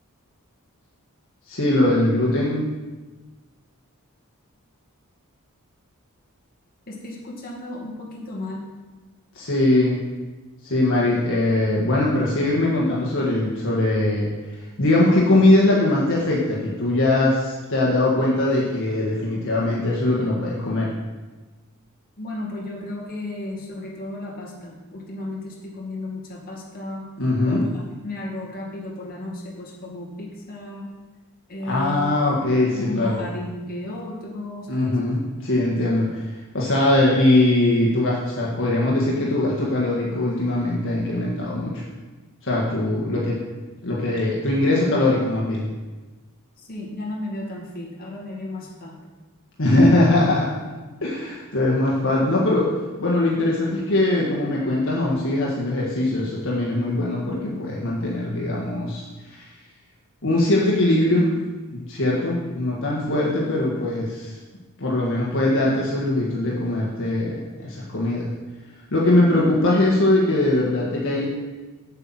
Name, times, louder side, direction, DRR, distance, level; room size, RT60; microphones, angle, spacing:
voice 1, 1.5-2.7 9.4-10.0 10.6-14.3 14.8-20.9 27.2-27.6 31.7-33.2 34.7-36.3 36.5-41.8 42.4-43.4 43.8-45.7 49.6-50.5 51.0-52.7 53.0-59.0 59.3-59.5 60.2-61.3 61.7-64.4 64.8-68.3 68.9-71.2, left 1 dB, 60° left, -4 dB, 1.7 m, -21 dB
voice 2, 6.9-8.7 22.2-27.1 27.4-30.9 31.5-32.2 32.7-35.0 46.7-49.0 61.1-61.3, left 2 dB, 40° left, -3 dB, 2.2 m, -34 dB
8.2 x 5.9 x 7.3 m, 1.2 s
head